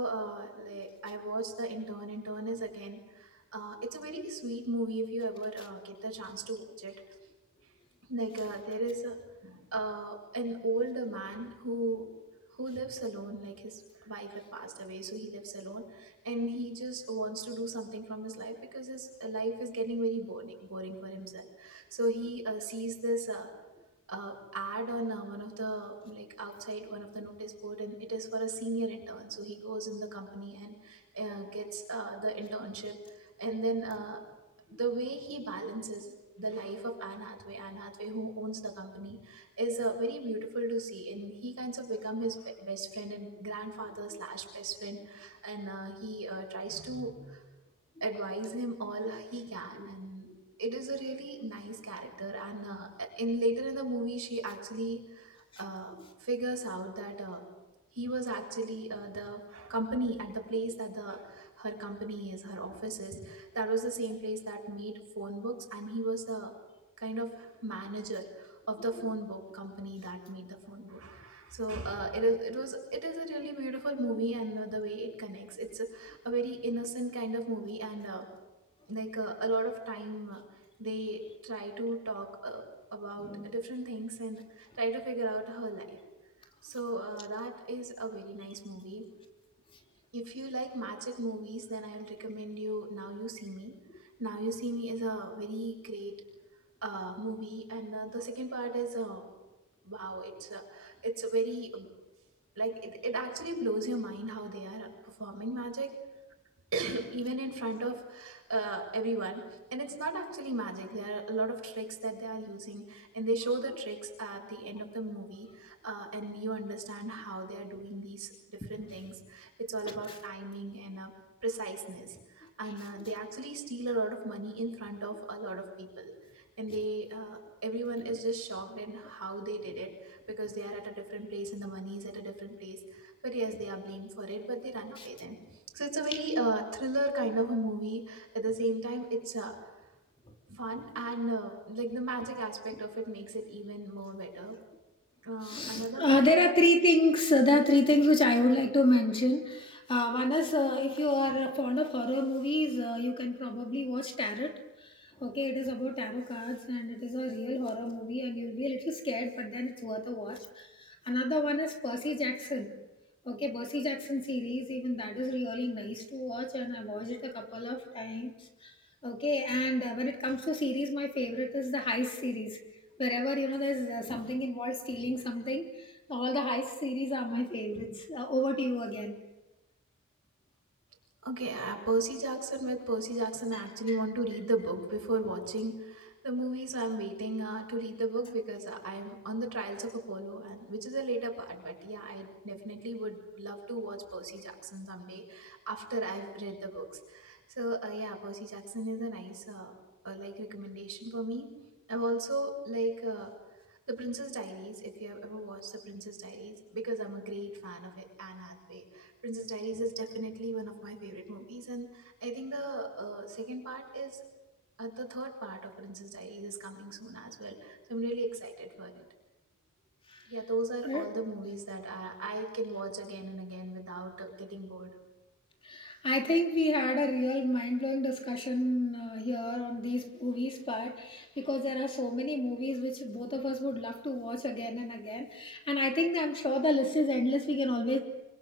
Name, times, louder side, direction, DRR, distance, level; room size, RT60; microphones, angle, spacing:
voice 1, 0.0-7.0 8.0-12.1 12.5-23.5 24.1-34.2 34.8-47.4 48.0-50.3 50.6-57.5 57.9-66.5 67.0-78.3 78.9-80.5 80.8-82.6 82.9-86.0 86.6-89.1 90.1-96.3 96.8-99.3 99.8-101.9 102.6-105.9 106.7-121.1 121.4-135.4 135.7-139.6 140.5-144.6 145.2-146.6 181.2-199.7 200.0-201.5 201.9-203.3 203.9-214.2 214.8-219.0 220.3-224.9, right 2 dB, 70° right, 2 dB, 7.3 m, -36 dB
voice 2, 145.4-154.5 154.8-162.7 163.2-168.3 168.6-168.7 169.0-172.6 173.0-179.1 220.1-220.2 220.8-221.1 225.6-238.0, left 1 dB, 25° left, 4 dB, 3.3 m, -30 dB
27.0 x 25.5 x 7.9 m, 1.0 s
head